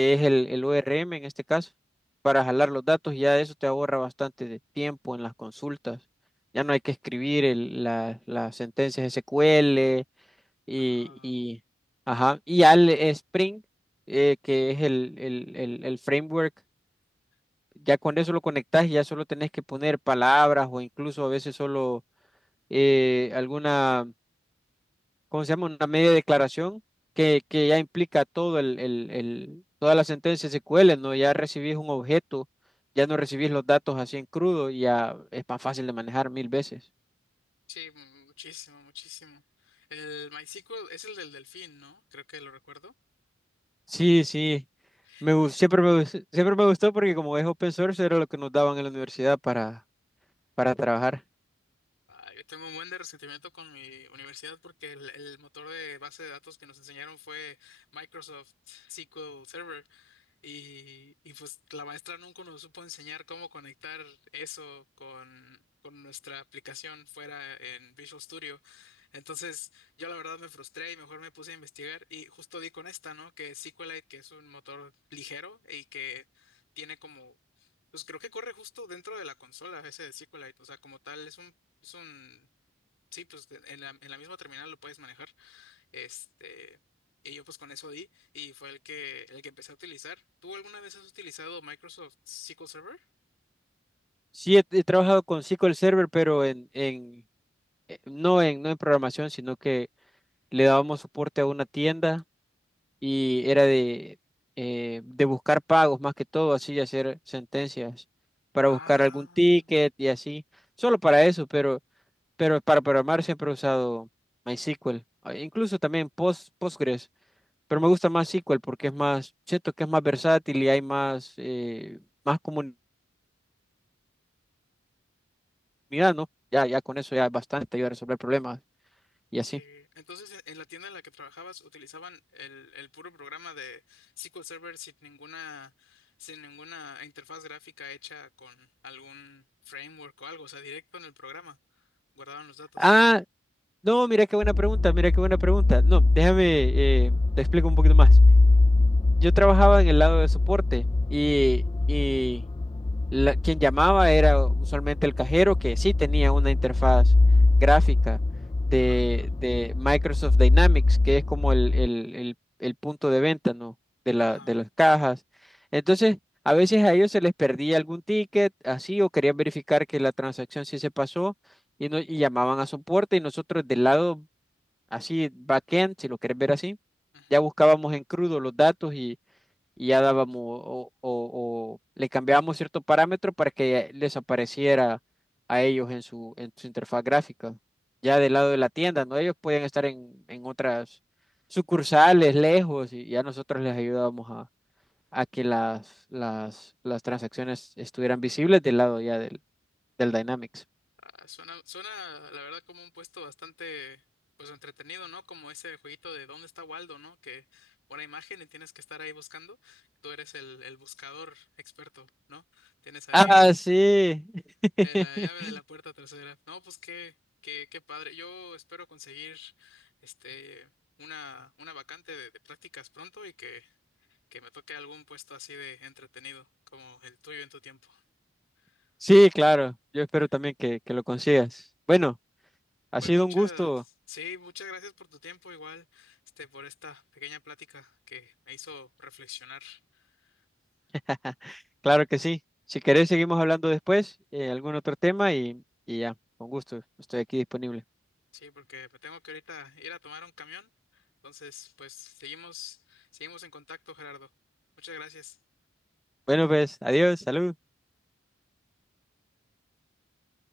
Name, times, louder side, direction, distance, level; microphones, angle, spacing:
voice 1, 0.0-1.7 2.2-6.0 6.5-10.0 10.7-11.6 12.1-13.6 14.1-16.5 17.9-22.0 22.7-24.1 25.3-26.8 27.2-32.4 33.0-36.8 43.9-44.6 45.2-49.8 50.6-51.2 94.4-97.2 98.1-99.9 100.5-102.2 103.0-104.1 104.6-108.0 108.5-110.4 110.8-111.8 112.4-114.1 114.5-117.0 117.7-122.0 122.3-122.7 125.9-126.3 126.5-128.6 129.3-129.5 142.8-143.2 143.8-148.1 149.2-150.8 151.1-151.6 151.9-152.4 153.1-157.1 157.6-158.2 158.7-162.3 162.6-163.7 164.1-165.2 165.7-166.2 166.5-171.3 171.8-174.2 174.9-176.8 177.3-179.1 179.8-185.0 185.5-187.5 188.0-190.9 191.5-194.4 195.1-195.8 196.1-196.6 196.8-199.3 200.0-200.6 213.1-214.2 214.8-215.3 229.0-231.6 231.9-232.1 232.9-233.8 241.1-242.4 242.7-245.6 245.9-246.1 246.4-246.8 247.1-247.8 256.3-257.5, equal, ahead, 0.7 m, -24 dB
voice 2, 10.8-11.3 37.7-42.9 45.0-45.5 52.1-77.7 77.9-81.5 81.8-82.5 83.1-86.8 87.2-93.0 108.6-109.7 129.4-141.6 142.2-142.9 158.8-159.3 164.2-164.6 177.1-177.4 201.0-204.0 204.4-211.5 211.8-213.6 214.8-217.1 217.4-220.7 221.0-223.7 224.3-228.0 228.6-228.7 233.0-233.8 234.1-240.3 248.3-254.3 254.8-255.4, left 5 dB, 80° left, 3.7 m, -44 dB
sound 1, 144.4-161.9, left 2 dB, 25° left, 0.3 m, -21 dB
head